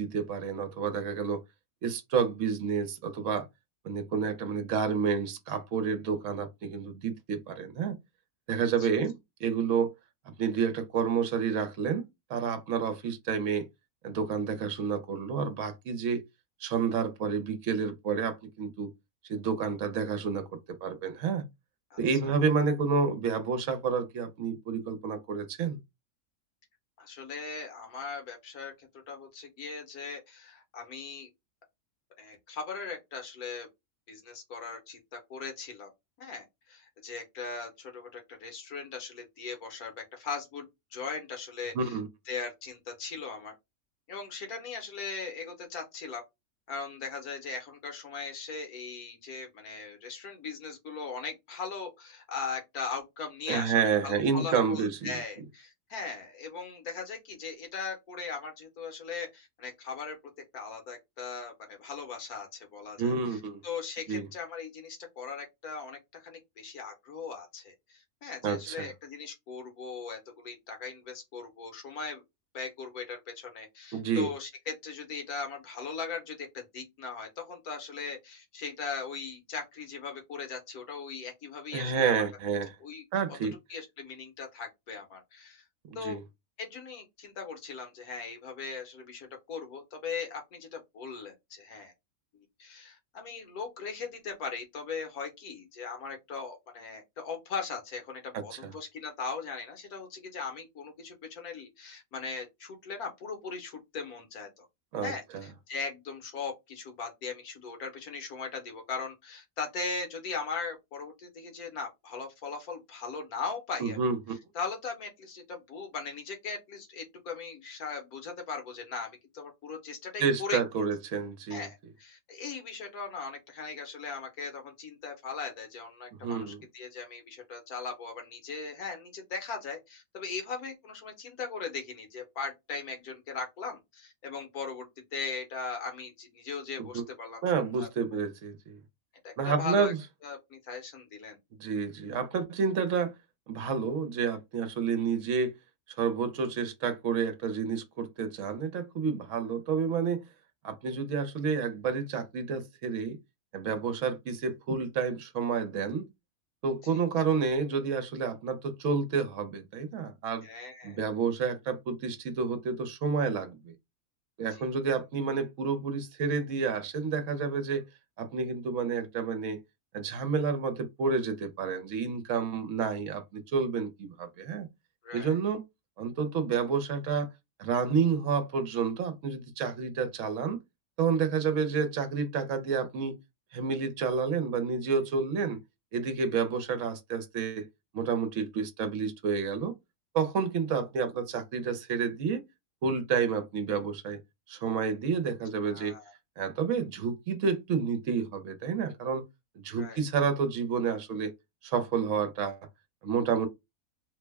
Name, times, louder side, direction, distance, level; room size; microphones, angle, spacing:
voice 1, 0.0-1.4 1.8-3.5 3.8-8.0 8.5-9.9 10.4-12.0 12.3-13.7 14.0-16.2 16.6-18.9 19.3-21.5 22.0-25.8 41.7-42.1 53.5-55.1 63.0-63.6 64.1-64.3 68.4-68.9 73.9-74.3 81.7-82.7 83.1-83.5 86.0-86.2 98.3-98.7 104.9-105.4 113.8-114.3 120.2-121.7 126.1-126.6 136.8-137.0 137.4-138.8 139.4-140.0 141.6-143.1 143.5-145.5 146.0-150.3 150.6-153.2 153.5-156.0 156.6-160.4 160.8-163.7 164.4-167.9 168.2-169.6 169.9-174.7 175.1-175.6 176.0-177.3 177.6-180.6 181.0-183.2 183.5-185.6 185.9-187.7 187.9-189.7 190.1-192.4 192.8-194.2 194.5-196.0 196.4-199.2 199.6-201.3 201.6-202.7 203.0-203.5, right 5 dB, 65° right, 1.0 m, -29 dB
voice 2, 27.0-31.3 32.2-33.7 34.1-35.9 36.2-42.0 42.3-43.5 44.1-46.2 46.7-60.2 60.5-72.2 72.5-82.2 82.8-83.4 83.7-85.6 85.9-86.2 86.6-91.9 92.3-104.6 105.0-114.0 114.5-120.6 121.5-137.4 137.8-138.2 139.2-139.9 140.2-141.4 144.9-145.0 156.8-157.0 160.4-161.0 164.5-164.7 175.0-175.4 195.6-196.1 199.8-200.0, left 4 dB, 85° left, 1.5 m, -39 dB
3.2 x 2.1 x 3.3 m
omnidirectional pair, 1.5 m